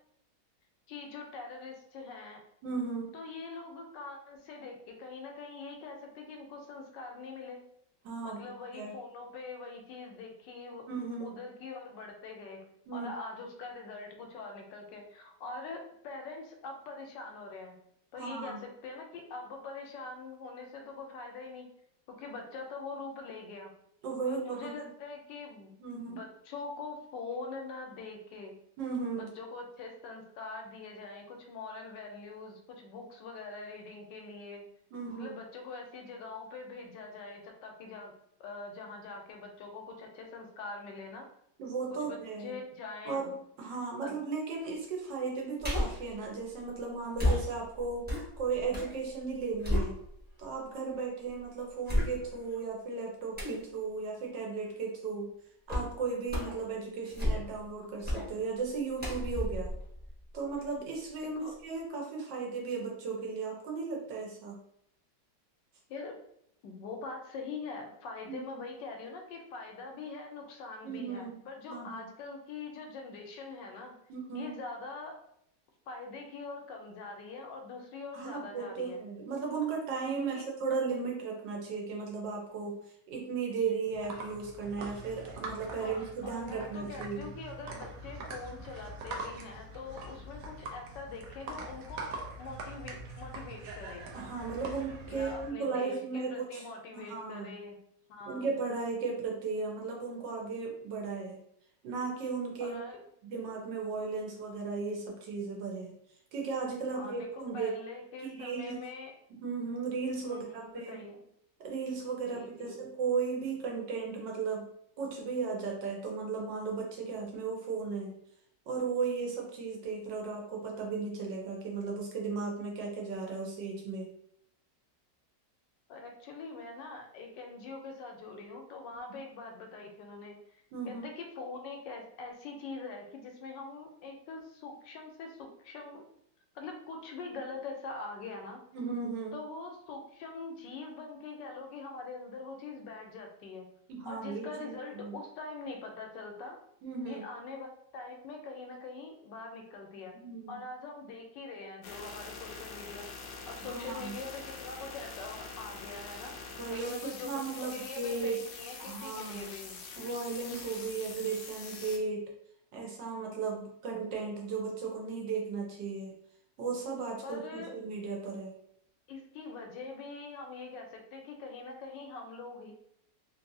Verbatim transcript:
कि जो टेररिस्ट हैं, हम्म। तो ये लोग कहाँ से देख के, कहीं ना कहीं यही कह सकते हैं कि इनको संस्कार नहीं मिले। हाँ वो मतलब तो वही है। फोनों पे वही चीज देखी, वो हम्म उधर की ओर बढ़ते गए, और हम्म। आज उसका रिजल्ट कुछ और निकल के, और पेरेंट्स अब परेशान हो रहे हैं। तो ये कह हाँ सकते हैं ना कि अब परेशान होने से तो कोई फायदा ही नहीं, क्योंकि बच्चा तो वो रूप ले गया। तो वही तो मुझे मतलब। लगता है कि हम्म बच्चों को फोन ना दे के, हम्म हम्म बच्चों को अच्छे संस्कार दिए जाएं, कुछ मॉरल वैल्यूज, कुछ बुक्स वगैरह रीडिंग के लिए, हम्म मतलब हम्म बच्चों को ऐसी जगहों पे भेजा जाए जब ताकि जा अ, जहाँ जाके बच्चों को कुछ अच्छे संस्कार मिले ना। वो कुछ तो है। बच्चे और जाएं। हाँ अब मतलब लेकिन इसके फायदे भी तो काफी है ना, जैसे मतलब मान लो जैसे आपको कोई एजुकेशन ही लेनी है, तो आप घर बैठे मतलब फोन के थ्रू या फिर लैपटॉप के थ्रू या फिर टैबलेट के थ्रू आप कोई भी मतलब एजुकेशन ऐप डाउनलोड कर सकते हो, या जैसे यूट्यूब ही हो गया। तो मतलब इस वे में इसके काफी फायदे भी है बच्चों के लिए, आपको नहीं लगता ऐसा? यार, वो बात सही है, फायदे में वही कह रही हूँ ना कि फायदा भी है नुकसान भी है, हम्म। पर जो हाँ हाँ। आजकल की जो जनरेशन है ना, ये हम्म। ज्यादा फायदे की ओर कम जा रही है और दूसरी ओर हाँ ज्यादा वो जा तो रही है। है, मतलब उनका टाइम क्योंकि ऐसे थोड़ा लिमिट रखना चाहिए कि मतलब आपको इतनी देर ही ऐप यूज करना है, या फिर मतलब हाँ, पेरेंट्स को और ध्यान मैं तो रखना कहती हूँ चाहिए। कि अगर बच्चे फोन चलाते भी हैं तो उसमें कुछ ऐसा देखें जो उनको मोटिवेट मोटिवेट करे, हाँ मतलब उनके या अपने उनको लाइफ देश के में प्रति कुछ, मोटिवेट करे। हाँ हाँ। उनके पढ़ाई के प्रति या मतलब उनको आगे बढ़ाए, ना कि उनके और अ, दिमाग में वॉयलेंस वगैरह ये सब चीजें भरे। क्योंकि आजकल आप हाँ देखो, देखोगे पहले के कि समय रील्स, में। हम्म रील्स हम्म वगैरह हम्म, पे बताइए। रील्स वगैरह जी पे जी जैसे जी। कोई भी कंटेंट मतलब कुछ भी आ जाता है, तो मतलब मान लो बच्चे के हाथ में वो फोन है और वो ये सब चीज देख रहा है, और आपको पता भी नहीं चलेगा कि मतलब उसके दिमाग में क्या क्या जा रहा है उस एज में। एक्चुअली मैं ना एक एनजीओ के साथ जुड़ी हूँ, तो वहां पे एक बात बताई थी उन्होंने। हम्म कहते कि फोन एक ऐस, ऐसी चीज है कि जिसमें हम एक सूक्ष्म से सूक्ष्म, मतलब कुछ भी गलत ऐसा आ गया ना, हम्म हम्म। तो वो सूक्ष्म जीव बन के कह लो कि हमारे अंदर वो चीज बैठ जाती है, और हाँ ये जिसका चीज तो रिजल्ट है। उस टाइम नहीं पता चलता, ये हम्म आने वाले टाइम में कहीं ना कहीं बाहर निकलती है। हम्म। और आज हम देख ही रहे हैं जो हमारे सोशल मीडिया, अब सोशल हाँ मीडिया पे कितना कुछ ऐसा आ गया है ना, वही, और इवन जो कितना बच्चों मतलब के लिए भी सही केस, नहीं है, किसी के लिए हाँ भी। वायलेंस हो गई, एग्रेशन, हेट, ऐसा मतलब कंटेंट जो बच्चों को नहीं देखना चाहिए, वो सब आजकल पर सोशल मीडिया पर है। इसकी वजह भी हम ये कह सकते हैं कि कहीं ना कहीं हम लोग ही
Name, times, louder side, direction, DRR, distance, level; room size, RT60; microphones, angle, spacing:
voice 1, 0.9-2.4 3.1-7.6 8.2-10.9 11.2-12.6 12.9-17.8 18.1-21.7 22.1-23.7 24.3-25.8 26.1-28.6 29.1-34.7 35.2-38.1 38.4-41.3 41.9-43.3 44.0-44.2 61.4-61.5 65.9-66.2 66.6-73.9 74.3-75.2 75.9-79.0 80.2-80.5 85.8-92.1 92.4-94.1 95.1-97.8 98.1-98.5 102.6-103.0 106.9-109.1 110.3-111.2 112.3-112.9 125.9-136.0 136.5-138.6 139.3-143.7 144.1-146.6 147.1-150.1 150.5-153.1 153.5-156.3 156.7-159.8 167.2-167.7 169.1-172.7, left 3 dB, 85° left, 2 dB, 1.3 m, -43 dB
voice 2, 2.6-3.1 8.0-8.4 8.7-8.9 10.9-11.3 12.9-13.1 18.2-18.6 24.0-24.8 25.8-26.2 28.8-29.3 34.9-35.4 41.6-42.6 43.0-43.3 43.6-48.0 48.4-50.0 50.4-55.3 55.7-59.7 60.3-64.6 68.3-68.4 70.8-71.4 71.7-72.1 74.1-74.5 78.1-82.8 83.1-87.3 94.1-96.7 96.9-97.6 98.3-101.4 101.8-102.8 103.2-105.9 106.3-107.7 108.2-108.8 109.4-111.1 111.6-114.7 115.0-118.1 118.7-124.1 129.1-129.2 130.7-131.0 138.7-139.4 143.9-145.2 146.8-147.3 150.1-150.6 153.6-154.1 156.6-158.4 158.8-159.5 160.0-162.3 162.7-166.1 166.6-168.5, right 4 dB, 85° right, -1 dB, 1.5 m, -36 dB
sound 1, 45.6-46.1 47.2-49.0 49.3-50.4 50.9-51.0 51.9-52.5 53.4-53.7 55.7-55.9 56.3-56.6 57.0-57.6 58.0-58.3 59.0-60.7 61.1-61.2, left 1 dB, 10° right, 0.6 m, -32 dB
sound 2, 83.9-95.5, right 2 dB, 65° right, 0.9 m, -43 dB
sound 3, 151.8-162.0, left 4 dB, 70° left, 0.9 m, -45 dB
3.4 x 2.6 x 2.6 m, 0.72 s
omnidirectional pair, 1.9 m